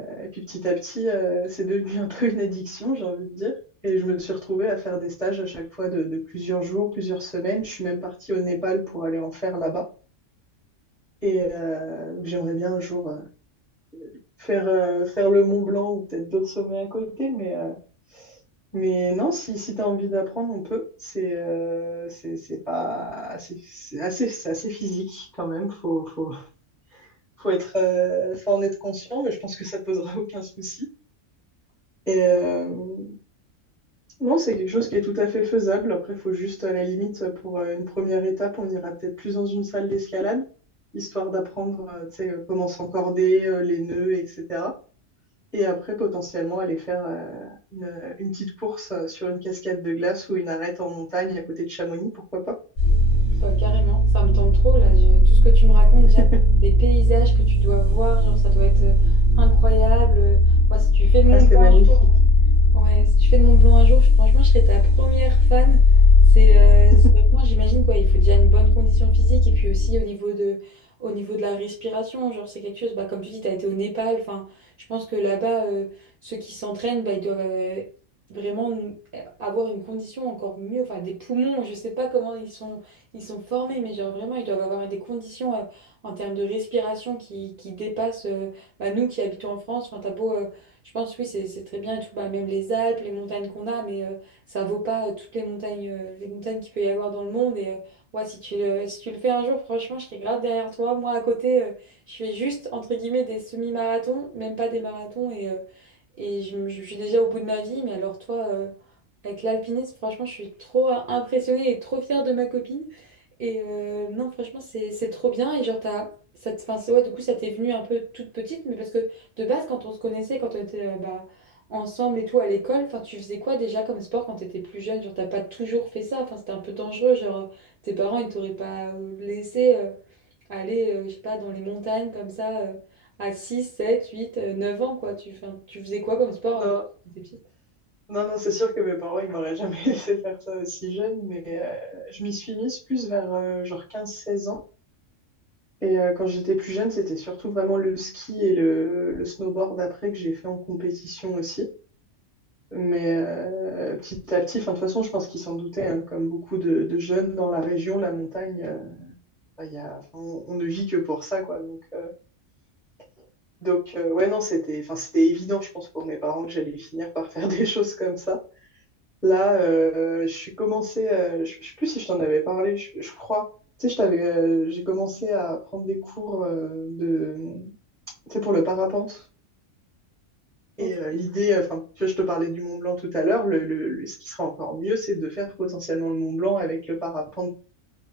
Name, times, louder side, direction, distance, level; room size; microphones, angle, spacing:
voice 1, 0.0-3.6 3.8-9.9 11.2-13.3 13.9-14.1 14.4-17.8 18.1-18.4 18.7-26.4 26.9-27.0 27.4-30.9 32.1-33.2 34.2-40.4 40.9-44.7 45.5-52.6 56.2-56.4 61.3-61.9 136.5-136.8 138.1-144.6 145.8-151.7 152.7-159.1 159.6-162.1 163.6-168.4 169.2-173.4 173.8-177.7 178.3-179.2 180.8-187.5, right 1 dB, 5° left, 0.8 m, -26 dB
sound 1, 52.8-70.0, left 2 dB, 70° left, 1.0 m, -14 dB
voice 2, 53.4-56.2 56.6-59.0 59.3-60.4 60.7-62.2 62.7-65.8 66.3-75.9 76.2-77.9 78.3-90.6 90.9-94.2 94.5-97.8 98.1-105.9 106.2-108.8 109.2-113.1 113.4-116.1 116.4-121.3 121.7-130.0 130.5-132.8 133.2-136.7 137.2-137.3 180.8-181.2, right 3 dB, 55° right, 0.7 m, -27 dB
3.4 x 2.1 x 2.3 m
omnidirectional pair, 1.3 m